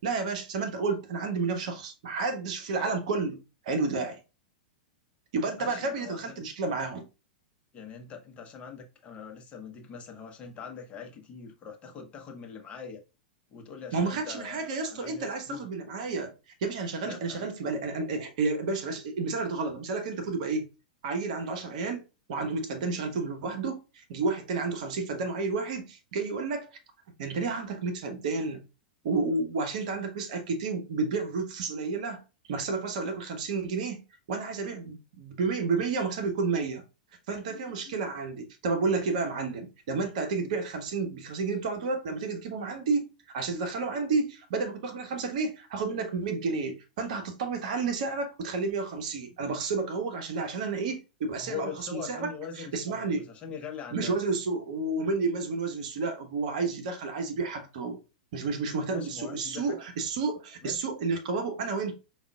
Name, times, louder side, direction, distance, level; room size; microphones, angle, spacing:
voice 1, 0.0-4.2 5.3-7.1 13.9-16.3 16.6-20.7 21.0-26.7 27.2-28.6 29.0-32.2 32.5-34.0 34.3-36.8 37.3-43.1 43.3-52.3 52.6-53.3 53.9-58.0 58.3-61.9, right 4 dB, 60° right, 0.8 m, -31 dB
voice 2, 5.6-6.5 7.7-13.0 13.5-15.7 17.0-17.5 37.5-37.9 51.4-54.2 58.9-59.8 60.6-60.8, left 6 dB, 25° left, 0.9 m, -42 dB
5.0 x 2.4 x 2.3 m
figure-of-eight pair, 100°, 5 cm